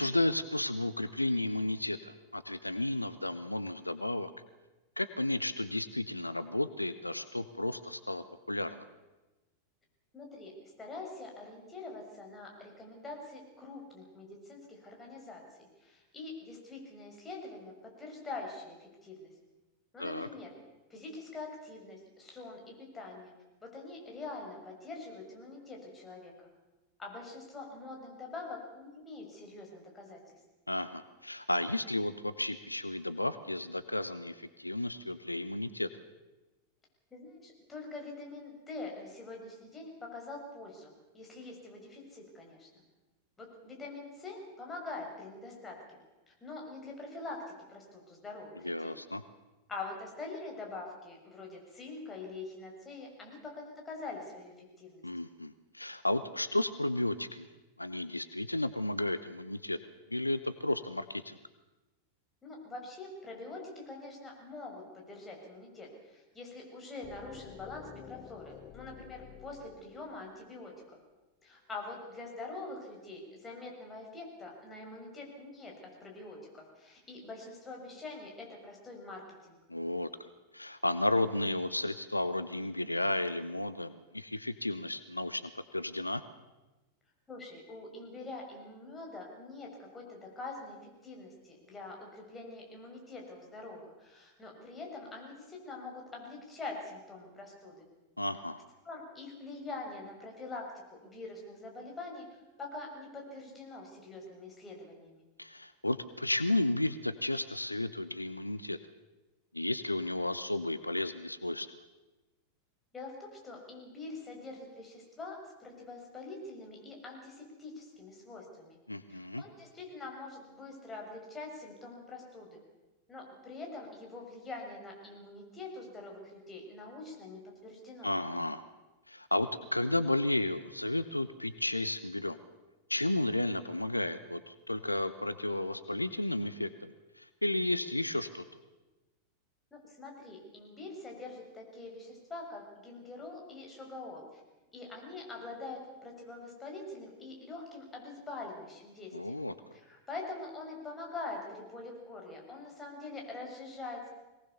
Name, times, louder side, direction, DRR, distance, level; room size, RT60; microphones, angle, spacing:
voice 1, 0.0-4.3 5.0-8.8 20.0-20.3 30.7-35.9 48.6-49.2 55.0-57.5 57.8-59.8 60.1-61.4 79.7-80.1 80.5-86.2 98.2-98.6 105.4-108.8 109.5-111.7 118.9-119.4 128.0-128.6 129.1-132.4 132.9-138.4 149.1-149.5, left 1 dB, 85° left, 13 dB, 0.7 m, -33 dB
voice 2, 10.1-10.5 10.8-19.3 19.9-20.5 20.9-23.3 23.6-26.5 27.0-30.4 37.1-42.7 43.4-46.0 46.3-47.4 47.7-49.0 49.7-55.0 62.4-70.7 71.4-79.6 87.3-97.9 98.8-100.7 100.9-105.2 112.9-118.8 119.1-122.6 123.1-128.1 139.7-144.4 144.7-149.4 149.7-154.1, left 3 dB, 15° left, 0 dB, 6.1 m, -45 dB
sound 1, 67.0-70.9, left 11 dB, 35° left, 0.9 m, -51 dB
22.0 x 18.5 x 6.9 m, 1.1 s
figure-of-eight pair, 90°, 0 cm